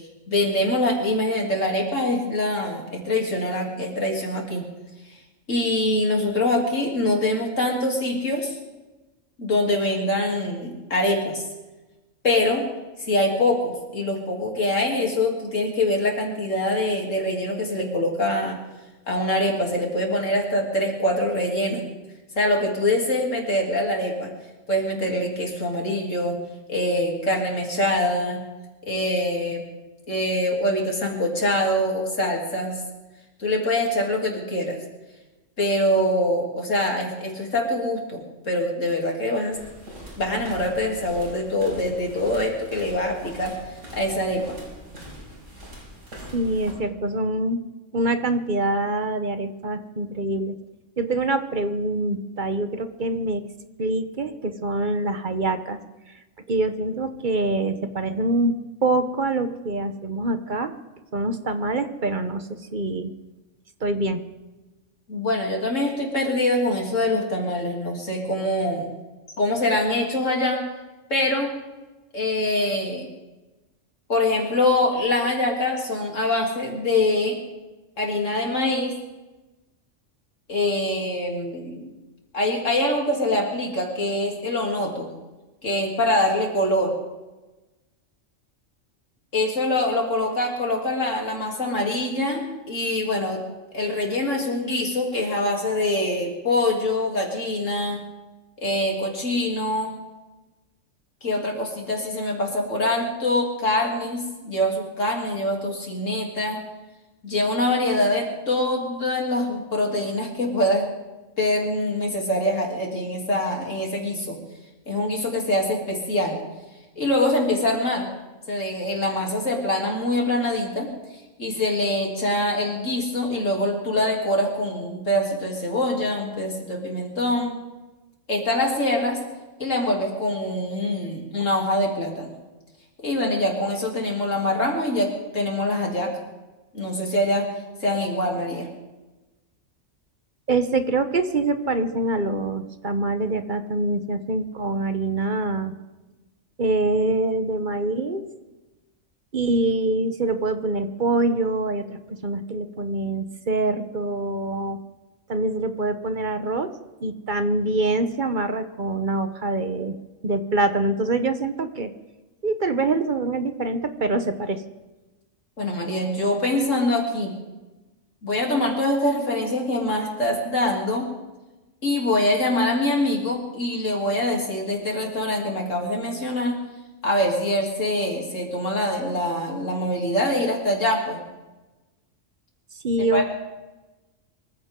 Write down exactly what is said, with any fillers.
vendemos, la, imagínate, la arepa es, la, es, tradicional, es tradición aquí. Y nosotros aquí no tenemos tantos sitios donde vendan arepas, pero sí hay pocos, y los pocos que hay, eso tú tienes que ver la cantidad de, de relleno que se le coloca a, a una arepa. Se le puede poner hasta tres, cuatro rellenos. O sea, lo que tú desees meterle a la arepa, puedes meterle queso amarillo, eh, carne mechada, eh, eh, huevitos sancochados, salsas. Tú le puedes echar lo que tú quieras. Pero, o sea, esto está a tu gusto, pero de verdad que vas, vas a enamorarte del sabor de todo, de, de todo esto que le vas a aplicar a esa arepa. Y es cierto, son una cantidad de arepas increíbles. Yo tengo una pregunta, yo creo que me expliques qué son las hallacas, porque yo siento que se parecen un poco a lo que hacemos acá, que son los tamales, pero no sé si estoy bien. Bueno, yo también estoy perdida con eso de los tamales, no sé cómo, cómo serán hechos allá, pero, eh, por ejemplo, las hallacas son a base de harina de maíz. Eh, hay, hay algo que se le aplica, que es el onoto, que es para darle color. Eso lo, lo coloca, coloca la, la masa amarilla y bueno, el relleno es un guiso que es a base de pollo, gallina, eh, cochino, que otra cosita así se me pasa por alto, carnes, lleva sus carnes, lleva tocineta, lleva una variedad de todas las proteínas que puedas ser necesarias allí en, esa, en ese guiso. Es un guiso que se hace especial. Y luego se empieza a armar. Se le, la masa se aplana muy aplanadita y se le echa el guiso y luego tú la decoras con un pedacito de cebolla, un pedacito de pimentón. Esta la cierras y la envuelves con un, una hoja de plátano. Y bueno, ya con eso tenemos, la amarramos y ya tenemos las hallacas. No sé si allá sean igual, María. Este, creo que sí se parecen a los tamales de acá, también se hacen con harina eh, de maíz y se le puede poner pollo, hay otras personas que le ponen cerdo, también se le puede poner arroz y también se amarra con una hoja de, de plátano. Entonces yo siento que sí, tal vez el sabor es diferente, pero se parece. Bueno, María, yo pensando aquí, voy a tomar todas estas referencias que me estás dando y voy a llamar a mi amigo y le voy a decir de este restaurante que me acabas de mencionar, a ver si él se, se toma la, la, la amabilidad de ir hasta allá, pues. Sí, yo,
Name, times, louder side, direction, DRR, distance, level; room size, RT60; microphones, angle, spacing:
voice 1, 0.3-4.6 5.5-8.5 9.4-11.4 12.2-12.7 13.1-18.6 19.1-21.8 22.3-24.3 24.7-26.4 26.7-28.4 28.8-29.6 30.1-32.8 33.4-34.8 35.6-39.6 40.2-43.6 43.9-44.4 65.1-68.9 69.4-70.6 71.1-71.5 72.1-73.1 74.1-77.4 78.0-79.0 80.5-81.9 82.3-85.1 85.6-86.9 89.3-93.4 93.7-98.0 98.6-100.0 101.2-106.6 107.2-110.9 111.4-114.4 114.9-116.4 116.9-118.1 118.5-120.9 121.4-127.6 128.3-129.2 129.6-132.3 133.0-136.1 136.7-137.5 137.8-138.7 165.6-167.3 168.2-171.1 171.8-176.6 177.0-181.2 183.1-183.2, left 1 dB, 80° left, 0 dB, 3.5 m, -24 dB
sound 1, 39.5-46.7, equal, 85° right, 5.7 m, -42 dB
voice 2, 46.3-47.6 47.9-50.6 51.0-53.5 53.8-55.8 56.5-58.6 58.8-60.7 61.1-63.1 63.8-64.2 140.5-145.7 146.6-148.2 149.3-154.8 155.3-156.7 157.0-160.0 160.2-161.9 162.4-164.6 182.8-183.2, right 2 dB, 45° right, 9 dB, 1.0 m, -25 dB
24.5 x 15.0 x 3.8 m, 1.1 s
omnidirectional pair, 1.3 m